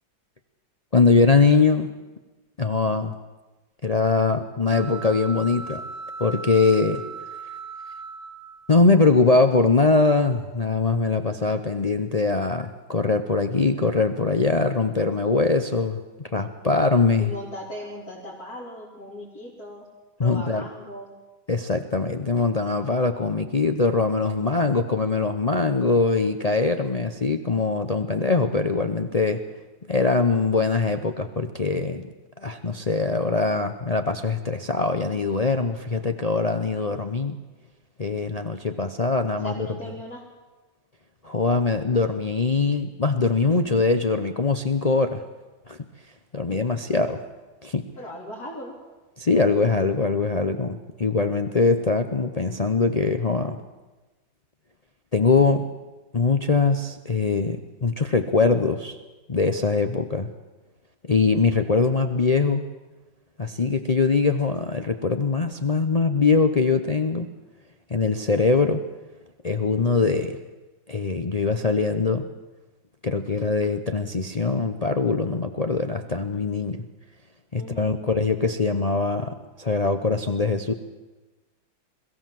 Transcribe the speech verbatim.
Cuando yo era niño, oh, era una época bien bonita, porque no me preocupaba por nada, nada más me la pasaba pendiente a correr por aquí, correr por allá, romperme huesos, Y rasparme, montate, montate a palo con un miquito, roba montar, mango. exactamente, montarme a pala con miquitos, robarme los mangos, comerme los mangos y caerme así como todo un pendejo, pero igualmente eran buenas épocas porque, ah, no sé, ahora me la paso estresado, ya ni duermo, fíjate que ahora ni dormí. Eh, la noche pasada nada O sea más que no te dormí. durmió nada. Joder, me dormí, más dormí mucho de hecho, dormí como cinco horas, dormí demasiado. Pero algo es algo, ¿no? Sí, algo es algo, algo es algo. Igualmente estaba como pensando que, joder, tengo muchas, eh, muchos recuerdos de esa época. Y mi recuerdo más viejo, así que que yo diga, joder, el recuerdo más, más, más viejo que yo tengo en el cerebro es uno de, eh, yo iba saliendo, creo que era de transición, párvulo, no me acuerdo, era, estaba muy niño. Estaba en un Ujú. colegio que se llamaba Sagrado Corazón de Jesús.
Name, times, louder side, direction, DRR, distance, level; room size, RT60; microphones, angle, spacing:
voice 1, 0.9-1.9 2.6-3.1 3.8-5.8 6.2-7.0 8.7-17.3 20.2-20.6 21.5-29.4 29.9-32.1 32.4-37.4 38.0-39.7 41.2-45.2 45.7-45.8 46.3-47.2 47.6-47.8 49.2-53.6 55.1-55.7 56.1-59.0 59.3-60.3 61.0-62.6 63.4-67.3 67.9-68.8 69.4-70.4 70.9-72.3 73.0-76.8 77.5-80.7, left 4 dB, 75° left, 7 dB, 0.3 m, -22 dB
sound 1, 4.7-8.8, right 4 dB, 45° right, 1.8 m, -37 dB
voice 2, 17.2-19.9 20.2-21.1 39.4-40.2 48.0-48.8 77.5-77.9, left 1 dB, 50° left, -5 dB, 4.0 m, -37 dB
22.0 x 15.5 x 7.6 m, 1.2 s
omnidirectional pair, 2.1 m